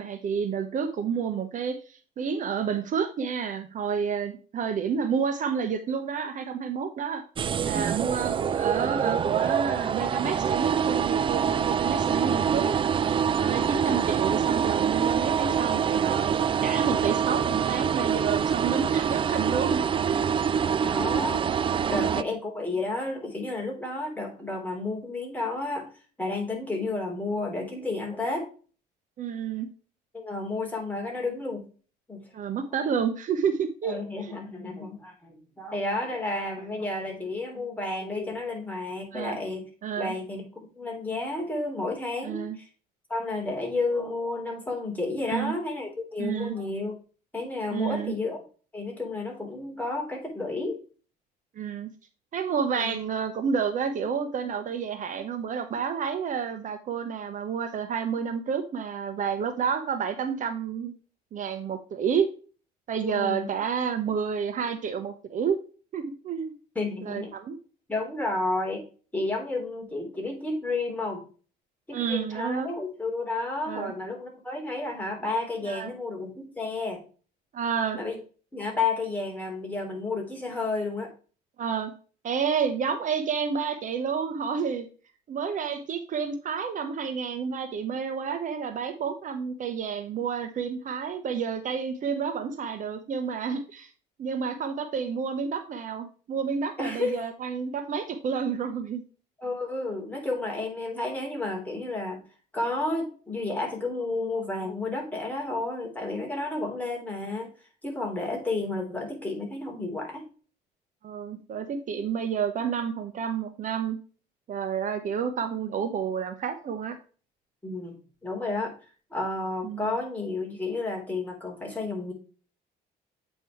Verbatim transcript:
À, chị đợt trước cũng mua một cái miếng ở Bình Phước nha, hồi, ờ, thời điểm là mua xong là dịch luôn đó, hai không hai mốt đó, là mua ở ở của Vietnamexx ở Vietnamexx ở Bình Phước, ờ, chín trăm triệu xong rồi mua mấy tháng sau thì, ờ, trả một tỷ sáu một tháng bây giờ xong đến trả chấp hành luôn. Đó, đợt thì em cũng bị vậy đó, kiểu như là lúc đó đợt đợt mà mua cái miếng đó á, là đang tính kiểu như là mua để kiếm tiền ăn Tết, Ừm, nên ngờ mua xong rồi cái nó đứng luôn. ờ, mất Tết luôn. Ừ, thì thì đó đây là bây giờ là chỉ mua vàng đi cho nó linh hoạt, với Ờ, lại ờ, vàng thì cũng lên giá cứ mỗi tháng, ờ, xong là để dư mua năm phân một chỉ gì đó, ừm, tháng nào mua nhiều mua ừm, nhiều, tháng nào mua ít thì ừm. dư ít, thì nói chung là nó cũng có cái tích lũy. Ừ. Thấy mua vàng ờ, cũng được á, kiểu kênh đầu tư dài hạn. Hôm bữa đọc báo thấy ờ, bà cô nào mà mua từ hai mươi năm trước mà vàng lúc đó có bảy tám trăm ngàn một chỉ, bây giờ Ừ. cả mười hai triệu một chỉ. Lời thẩm. Đúng rồi, chị giống như chị chị biết chiếc Dream không? Chiếc Dream Ừ, Thái uh, hồi xưa đó, hồi mà lúc nó mới thấy là hả ba cây vàng mới mua được một chiếc xe, uh, mà bây giờ hả ba cây vàng là bây giờ mình mua được chiếc xe hơi luôn đó. Ờ, ê, giống y chang ba chị luôn. Hồi mới ra chiếc Dream Thái năm hai nghìn, ba chị mê quá, thế là bán bốn năm cây vàng mua Dream Thái. Bây giờ cây Dream đó vẫn xài được, nhưng mà nhưng mà không có tiền mua miếng đất nào. Mua miếng đất là bây giờ tăng gấp mấy chục lần rồi. Ừ, nói chung là em em thấy nếu như mà kiểu như là có dư dả thì cứ mua mua vàng mua đất để đó thôi, tại vì mấy cái đó nó vẫn lên mà, chứ còn để tiền mà gửi tiết kiệm em thấy nó không hiệu quả. Ờ, gửi tiết kiệm bây giờ có năm phần trăm một năm. Trời ơi, kiểu không đủ bù làm phát luôn á. Ừ, đúng rồi đó. Ờ, Ừ. có nhiều kiểu như là tiền mà cần phải xoay vòng nhiều.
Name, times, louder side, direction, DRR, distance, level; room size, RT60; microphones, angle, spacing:
voice 1, 0.0-7.2 7.6-12.8 13.4-16.4 16.6-19.8 20.1-20.2 21.8-22.2 29.2-29.7 32.3-34.0 34.2-34.3 39.1-39.4 39.8-40.1 42.2-42.6 45.2-45.5 46.2-46.5 47.7-48.1 51.6-51.9 52.3-60.9 61.3-62.3 62.9-65.6 65.9-66.5 67.0-67.6 71.9-72.7 73.7-73.9 75.6-75.9 77.5-78.0 81.6-81.9 82.2-84.9 85.3-93.9 94.2-99.0 111.0-114.0 114.5-117.0 119.6-120.0, right 6 dB, 50° right, 7 dB, 1.0 m, -30 dB
sound 1, 7.4-22.2, right 7 dB, 30° right, 0.4 m, -25 dB
voice 2, 20.6-21.5 21.9-25.8 26.2-28.5 30.1-31.6 32.1-32.2 33.8-39.7 40.0-40.4 40.8-42.7 43.1-47.0 47.3-48.4 48.7-50.8 52.7-53.0 63.0-63.5 66.8-67.3 67.9-68.8 69.1-71.2 71.9-77.0 77.9-78.2 78.5-81.1 96.8-97.3 99.4-102.2 102.5-107.5 107.8-110.2 117.6-118.0 118.2-118.7 119.1-122.1, left 2 dB, 10° left, 0 dB, 3.5 m, -31 dB
8.4 x 5.4 x 3.1 m, 0.37 s
cardioid pair, 110°, 17 cm